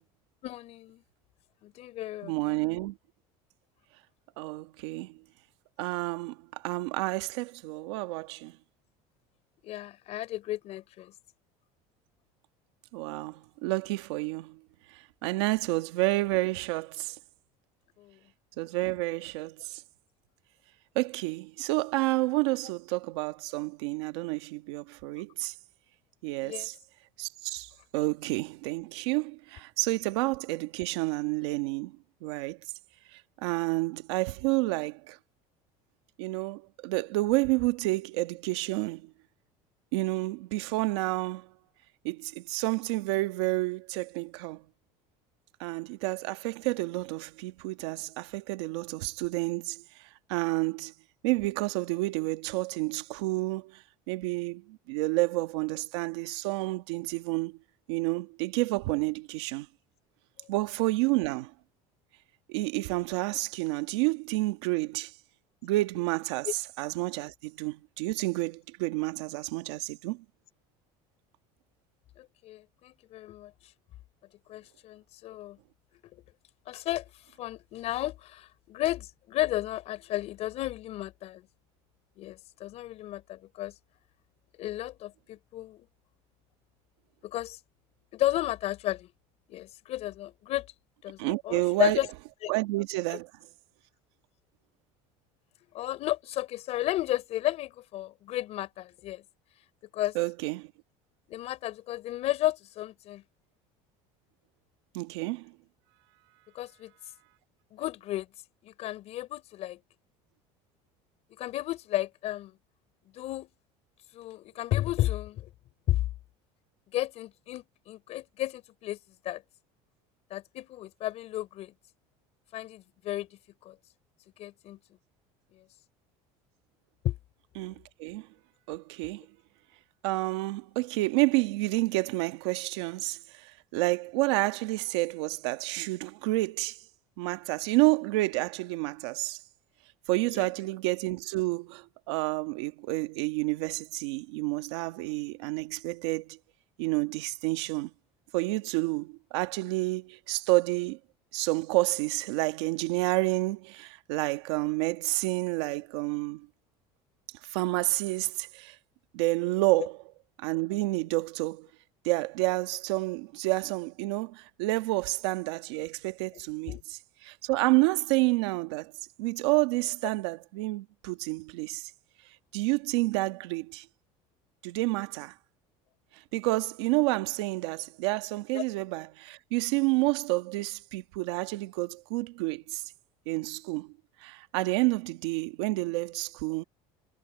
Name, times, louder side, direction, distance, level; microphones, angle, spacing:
voice 1, 0.4-1.0 1.6-2.6 9.6-11.1 18.0-18.2 26.4-26.7 60.4-60.5 66.4-66.5 72.2-73.5 74.5-75.6 76.1-76.2 76.7-77.1 77.4-81.5 82.2-83.7 84.6-85.9 87.2-87.6 88.1-89.1 89.5-90.7 91.0-92.1 92.4-92.5 93.1-93.2 95.7-99.2 99.9-100.2 101.3-103.2 106.5-106.9 107.7-108.3 108.6-109.8 111.3-112.6 113.1-113.5 114.1-115.5 115.9-116.0 116.9-119.0 119.2-119.4 120.3-121.7 122.5-123.8 124.4-124.8 125.5-125.6 127.0-127.2 140.3-140.5 166.7-166.8 178.5-178.6, left 14 dB, 50° left, 5.4 m, -33 dB
voice 2, 2.2-3.0 4.4-5.2 5.8-8.6 12.9-14.6 14.9-17.2 18.6-19.8 20.9-25.5 26.2-26.7 27.2-32.0 32.2-32.6 33.1-35.2 36.2-39.1 39.9-41.5 42.0-44.6 45.6-49.8 50.3-50.9 51.2-57.6 57.9-59.7 60.5-61.5 62.5-65.1 65.6-66.5 66.8-70.2 91.2-92.0 92.5-93.3 100.1-100.7 104.9-105.5 127.6-128.3 128.7-129.3 130.0-136.8 137.2-139.4 140.1-146.4 146.8-147.9 148.3-151.0 151.3-156.5 157.4-158.7 159.1-160.0 160.4-161.7 162.0-168.9 169.2-171.9 172.5-173.9 174.6-175.3 176.3-182.8 183.3-183.9 184.2-186.6, right 21 dB, 90° right, 1.6 m, -29 dB
cardioid pair, 140°, 14 cm